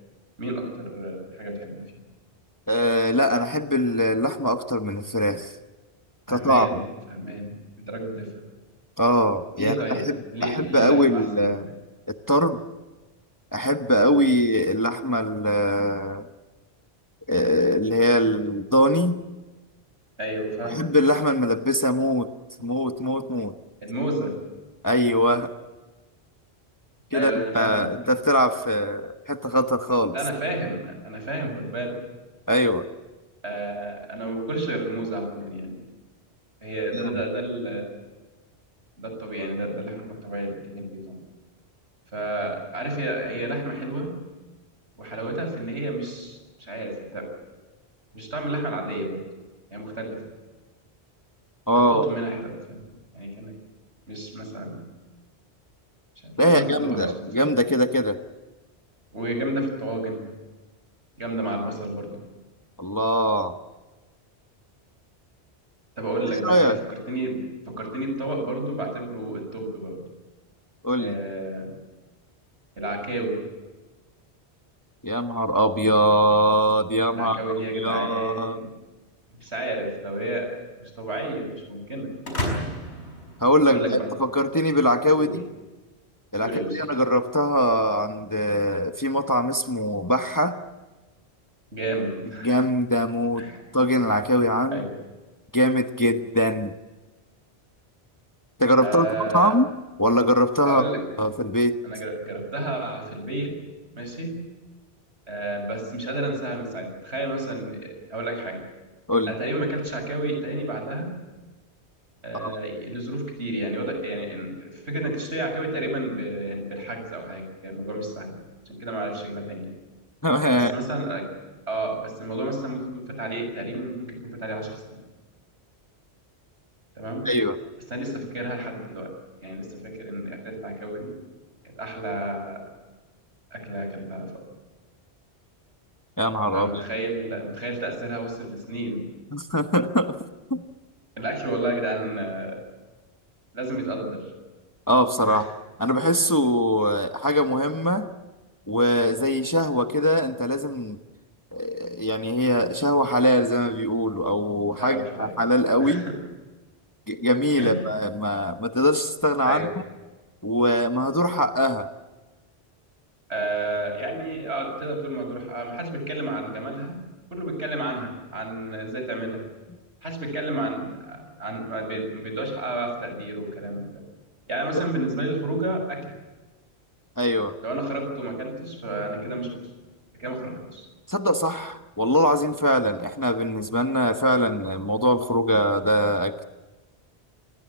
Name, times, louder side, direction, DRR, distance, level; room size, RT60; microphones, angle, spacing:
voice 1, 0.4-1.9 6.3-6.8 7.1-8.5 9.6-11.7 14.0-14.2 20.2-20.9 23.8-24.4 27.1-27.9 30.1-32.0 33.4-35.9 36.6-38.0 39.0-41.2 42.1-44.2 45.0-47.3 48.1-49.2 49.7-50.2 51.8-53.5 54.1-54.8 56.2-57.5 59.1-60.3 61.2-62.2 66.0-70.0 71.0-71.8 72.8-73.4 77.1-78.7 79.3-82.1 83.7-84.1 85.1-85.4 86.4-86.8 91.7-92.5 93.4-93.6 94.7-95.0 98.8-99.6 100.6-101.0 101.8-103.6 104.0-104.3 105.3-107.8 108.1-108.6 109.3-111.1 112.2-118.4 118.7-119.7 120.5-121.3 121.7-125.0 127.0-127.3 127.9-129.1 129.4-131.1 131.6-132.7 133.5-134.4 136.5-139.1 141.2-142.6 143.5-144.3 145.2-145.5 154.8-156.2 157.6-157.9 159.4-159.8 163.3-167.0 167.3-169.5 170.0-173.9 174.5-176.2 177.6-179.6 180.1-180.9, right 1 dB, 85° right, 4 dB, 7.2 m, -31 dB
voice 2, 2.7-5.5 6.3-6.7 9.0-9.7 10.1-11.7 12.1-12.6 13.5-16.3 17.3-19.2 20.7-22.3 22.6-23.5 24.8-25.5 27.1-30.2 32.5-32.9 36.9-37.1 51.7-52.0 56.4-58.2 62.8-63.5 66.3-66.8 70.8-71.1 75.0-77.4 77.8-78.6 83.4-85.4 86.3-90.6 92.4-94.9 95.5-96.7 98.6-99.1 99.3-99.7 100.0-100.8 101.2-101.8 109.1-109.3 112.4-112.6 120.2-120.7 127.2-127.6 136.2-136.8 139.3-140.2 140.5-140.6 144.9-145.5 145.8-148.1 148.7-151.0 151.5-156.0 157.1-159.7 160.4-161.9 174.7-174.8 177.2-177.6 181.1-186.4, equal, 20° left, 7 dB, 1.1 m, -22 dB
sound 1, 82.2-84.2, equal, 80° left, 5.6 m, -31 dB
27.0 x 21.0 x 7.4 m, 1.2 s
omnidirectional pair, 1.1 m